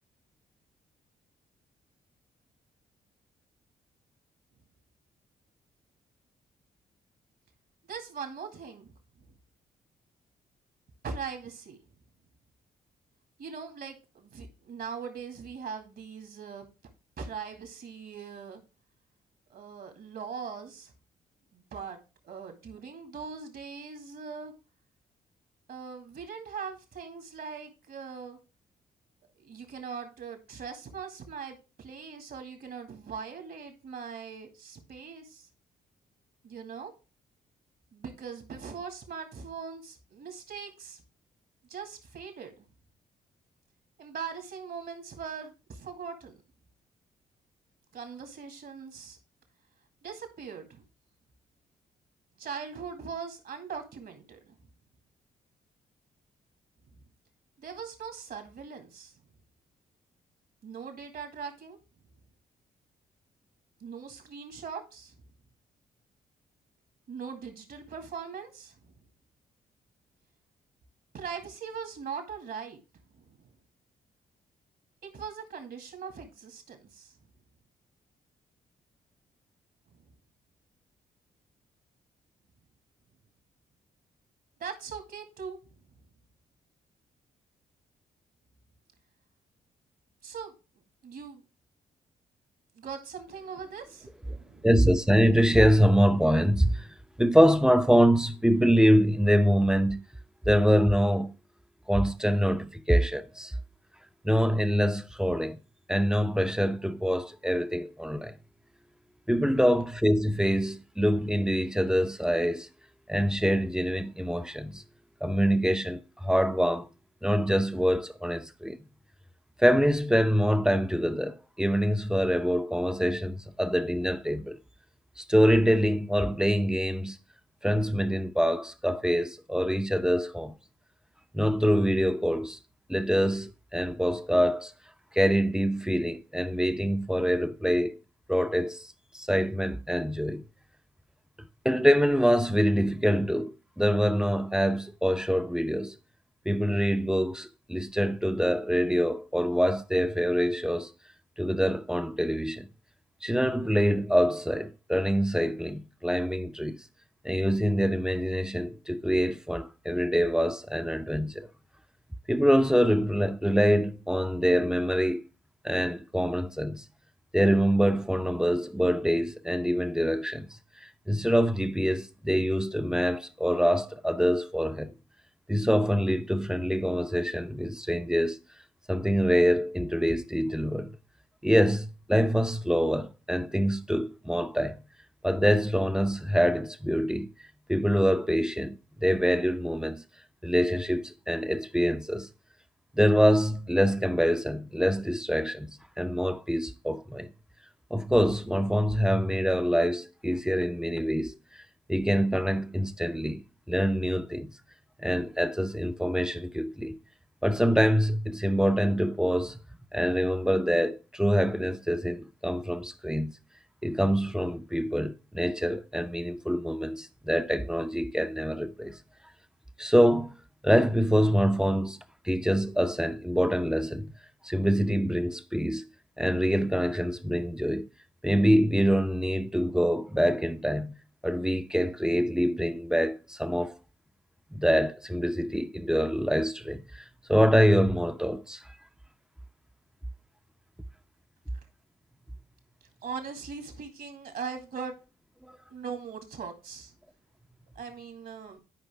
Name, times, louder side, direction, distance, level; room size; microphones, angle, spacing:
voice 1, 7.9-8.9 11.0-11.8 13.4-16.7 17.2-18.6 19.5-20.9 21.5-22.0 22.2-24.5 25.7-28.4 29.4-35.5 36.4-36.9 37.9-41.0 41.7-42.7 44.0-46.3 47.9-49.2 50.0-50.8 52.4-54.6 57.6-59.1 60.6-61.8 63.8-65.1 67.1-68.9 71.1-72.8 73.1-73.5 75.0-77.1 84.6-85.6 86.0-86.1 90.2-90.5 91.0-91.4 92.7-94.7 243.0-245.0 245.7-246.9 247.8-248.6, right 6 dB, 60° right, 2.2 m, -40 dB
voice 2, 94.6-96.9 97.2-100.1 100.4-101.4 101.9-103.5 104.2-105.6 105.9-108.3 109.3-112.7 113.1-114.8 115.2-116.9 117.2-118.8 119.6-124.6 125.2-127.2 127.6-130.5 131.3-132.6 132.9-134.7 135.1-138.0 138.3-140.5 141.6-146.0 146.5-150.9 151.4-152.7 153.2-156.8 157.2-161.5 162.3-165.2 165.6-166.8 167.3-170.5 170.8-174.9 175.5-178.4 178.9-181.0 181.4-184.8 185.2-187.3 187.7-190.0 190.4-192.3 192.9-197.3 197.9-201.6 201.9-204.5 205.0-207.0 207.4-209.6 209.9-213.3 213.8-219.0 219.8-220.4 220.6-222.0 222.2-224.1 224.4-225.8 226.2-227.9 228.2-231.0 231.2-233.8 234.5-238.6, equal, 5° right, 0.8 m, -25 dB
11.0 x 5.4 x 3.5 m
hypercardioid pair, 40°, 18 cm